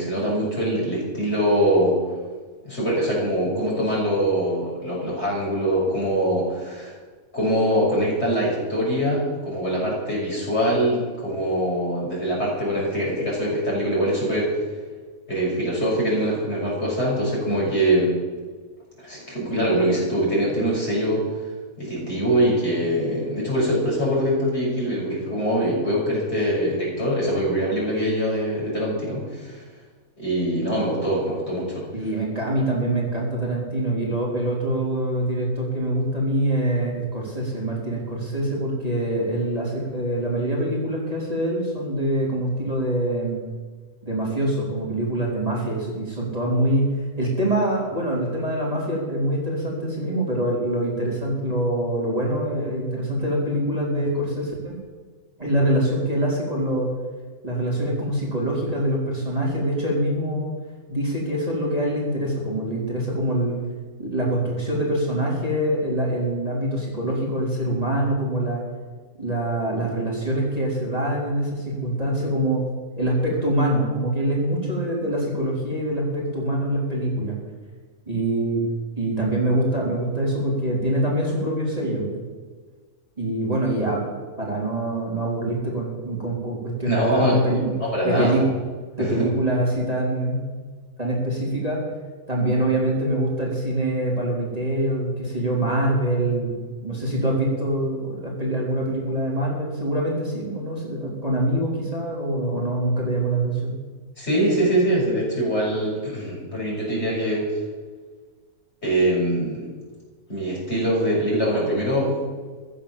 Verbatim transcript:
Se nota mucho el, el estilo, súper, o sea, como, cómo toman los, los, los ángulos, cómo, cómo conectan la historia, como con la parte visual, como desde la parte, bueno, en este, en este caso de esta película igual es súper eh, filosófica en algunas, en algunas cosas, entonces como que, claro, como dices tú, tiene, tiene un sello distintivo y que, de hecho por eso, por eso me acuerdo que después vi Kill Bill, porque fue como, voy a buscar este director, esa fue mi primera película que vi yo de, de Tarantino, y no, me gustó, me gustó mucho. Y me encanta, a mí también me encanta Tarantino, y lo, el otro director que me gusta a mí es Scorsese, Martin Scorsese, porque él hace, eh, la mayoría de películas que hace él son de como estilo de, de mafioso, como películas de mafia, y son todas muy... El tema, bueno, el tema de la mafia es muy interesante en sí mismo, pero lo interesante, lo, lo bueno, eh, interesante de las películas de Scorsese es la relación que él hace con los... las relaciones como psicológicas de los personajes. De hecho él mismo dice que eso es lo que a él le interesa, como le interesa como el, la construcción de personajes, el, el ámbito psicológico del ser humano, como la, la, las relaciones que se dan en esas circunstancias, como el aspecto humano, como que él es mucho de, de la psicología y del aspecto humano en las películas, y, y también me gusta, me gusta eso porque tiene también su propio sello. Y bueno, ya para no, no aburrirte con, con, con cuestiones no, de, no, para de, nada. de películas así tan, tan específicas, también obviamente me gusta el cine palomitero, qué sé yo, Marvel. No sé si tú has visto alguna película de Marvel, seguramente sí, ¿no? Con amigos quizás, o, o no, nunca te llamó la atención. Sí, sí, sí, sí, de hecho igual, porque yo diría que eh, mi estilo de película, bueno, primero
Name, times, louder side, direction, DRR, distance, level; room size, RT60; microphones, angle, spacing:
voice 1, 0.0-2.0 2.6-6.9 7.3-14.5 15.3-18.2 19.0-21.2 21.8-29.6 30.2-31.9 86.9-87.4 87.8-88.4 89.0-89.3 104.2-107.5 108.8-109.7 110.3-112.2, equal, 50° left, -5 dB, 7.0 m, -23 dB
voice 2, 31.9-43.4 44.0-46.9 47.2-54.7 55.4-56.9 57.4-60.5 60.9-63.6 64.0-68.6 69.2-72.6 73.0-77.4 78.1-78.6 79.0-82.2 83.2-84.0 84.4-87.7 88.0-88.4 89.0-90.4 91.0-91.8 92.3-103.7, right 1 dB, 25° right, -4 dB, 4.1 m, -24 dB
15.0 x 12.5 x 7.2 m, 1.5 s
omnidirectional pair, 1.5 m